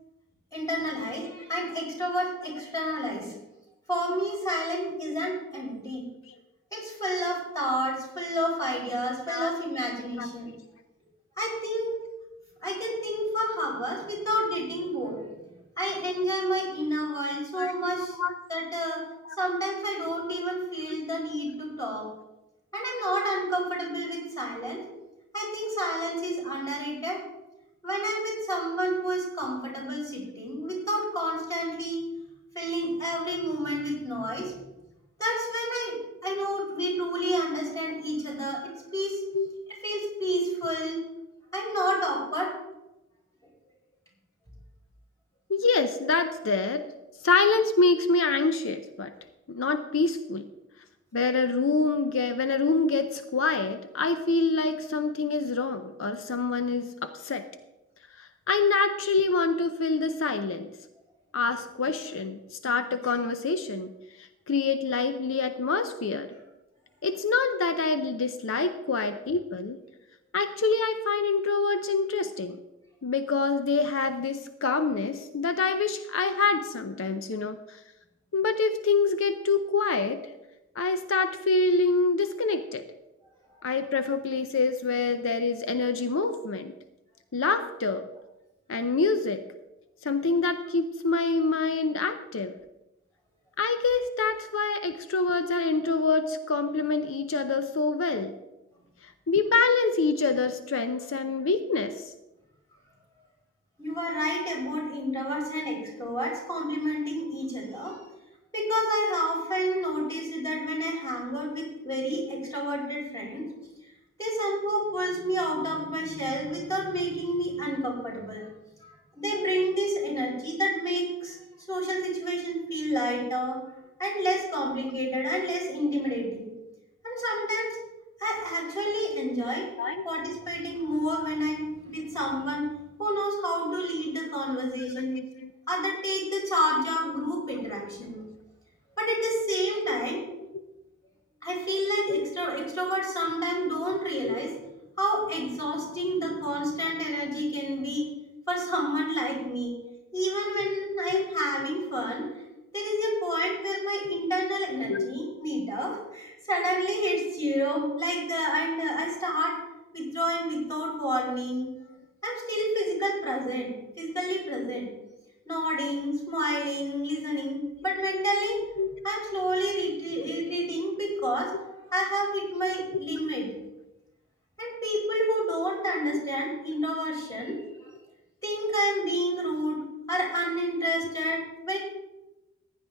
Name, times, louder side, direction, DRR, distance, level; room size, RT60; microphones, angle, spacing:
voice 1, 0.5-3.3 3.9-6.0 6.7-10.5 11.4-12.0 12.6-15.3 15.8-18.2 18.5-19.0 19.4-22.1 22.7-24.8 25.3-27.2 27.8-32.0 32.5-34.5 35.2-39.2 39.8-41.0 41.5-42.5 83.5-83.6 103.8-108.0 108.5-113.4 114.2-118.5 118.8-121.4 121.7-123.6 124.0-126.5 127.0-127.8 128.2-129.7 130.0-132.7 133.0-135.2 135.7-138.2 139.0-140.2 141.4-144.5 145.0-148.0 148.5-149.7 150.1-152.3 152.7-159.5 159.9-161.7 162.2-164.9 165.5-168.6 169.0-173.5 174.6-177.6 178.4-179.8 180.1-181.8, equal, 15° left, -3 dB, 4.7 m, -29 dB
voice 2, 17.6-18.3 19.2-19.4 39.3-39.5 45.5-46.8 47.2-49.1 49.5-50.5 51.1-57.5 58.2-60.7 61.3-63.9 64.2-66.3 67.0-69.8 70.3-72.6 73.0-77.6 78.3-80.2 80.8-82.8 83.6-86.7 87.3-88.1 88.7-89.4 90.0-92.6 93.6-98.3 99.3-101.9 129.8-130.1 134.9-135.5 142.1-142.2 144.2-144.4 151.1-151.2 154.1-154.2 154.9-155.1 168.8-168.9, left 4 dB, 75° left, 9 dB, 0.6 m, -26 dB
15.5 x 10.5 x 3.4 m, 0.97 s
head